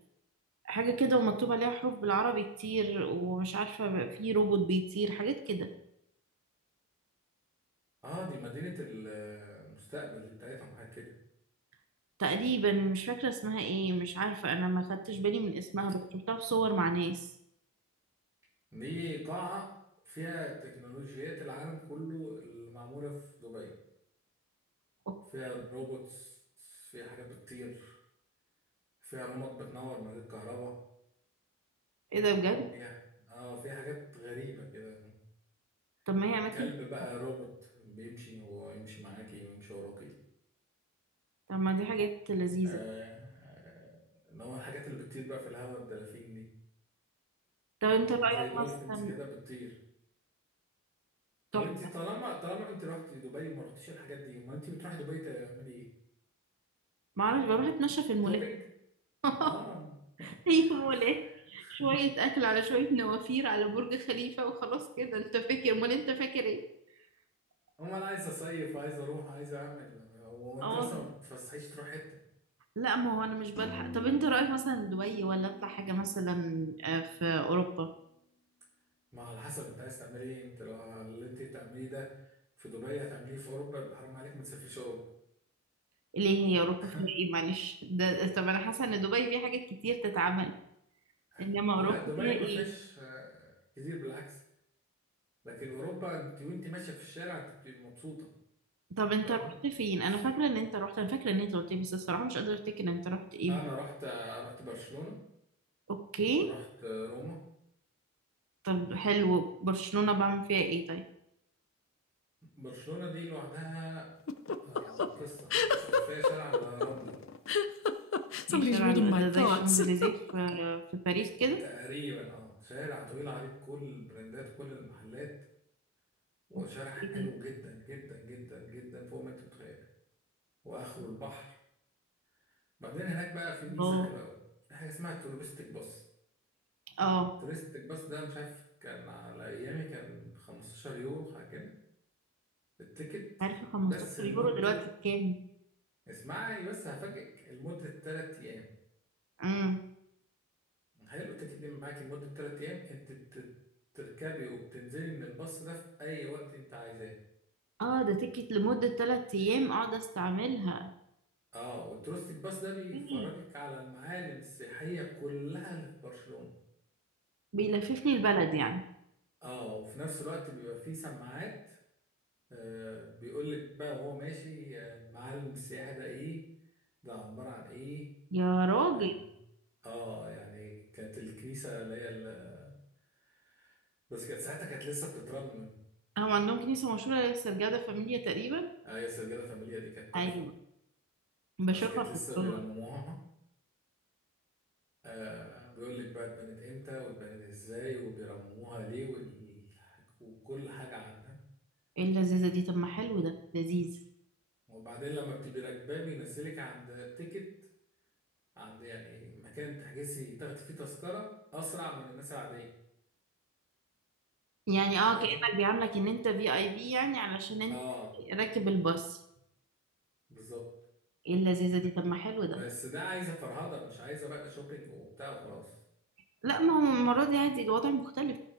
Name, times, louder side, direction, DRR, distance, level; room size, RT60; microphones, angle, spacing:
voice 1, 0.6-5.7 12.2-17.3 25.1-25.2 32.1-32.7 36.1-36.7 41.5-42.8 47.8-49.1 51.5-51.7 57.2-58.4 59.2-59.5 60.2-61.2 61.5-66.6 70.6-71.0 72.8-77.9 86.1-90.5 91.4-92.6 98.9-103.6 105.9-106.5 108.6-111.0 118.5-121.6 126.6-126.7 127.1-127.3 133.8-134.1 137.0-137.3 143.4-143.9 144.2-144.8 145.0-145.4 149.4-149.8 157.8-160.9 162.9-163.3 167.5-168.8 178.3-179.1 186.2-188.7 190.1-190.5 191.6-192.1 192.4-192.5 202.0-203.9 214.7-217.8 218.3-219.2 221.2-222.6 226.4-228.4, right 4 dB, 80° right, 9 dB, 0.8 m, -30 dB
voice 2, 8.0-11.1 15.8-15.9 18.7-19.7 20.0-23.7 25.3-26.3 26.6-28.0 29.0-30.7 32.7-32.9 33.3-35.1 36.5-40.1 42.6-46.5 48.0-49.8 51.5-55.9 58.2-58.6 59.4-59.9 60.2-60.3 61.6-61.9 67.8-72.2 79.1-82.1 82.6-85.0 86.8-87.0 91.3-91.5 91.7-94.4 95.4-98.3 99.2-99.5 100.1-100.2 103.5-105.2 106.3-107.4 112.6-114.1 114.6-117.2 121.6-125.3 126.5-129.8 130.6-131.6 132.8-134.3 134.7-136.0 137.4-141.7 142.8-143.3 143.8-144.8 146.1-148.6 151.0-153.5 153.9-157.1 161.5-166.5 168.2-168.3 169.4-171.8 172.5-176.4 177.0-178.1 178.9-179.1 179.8-182.7 183.6-183.8 184.1-185.8 188.8-190.3 191.7-193.2 195.0-201.3 203.2-203.3 204.7-207.5 208.6-212.7 215.1-215.4 217.7-218.1 220.3-220.7 222.5-225.7, equal, 15° right, -4 dB, 3.0 m, -43 dB
sound 1, 73.6-77.4, left 1 dB, 15° left, 2.1 m, -46 dB
sound 2, 114.3-120.6, left 5 dB, 65° left, 0.6 m, -28 dB
13.5 x 5.6 x 5.2 m, 0.76 s
head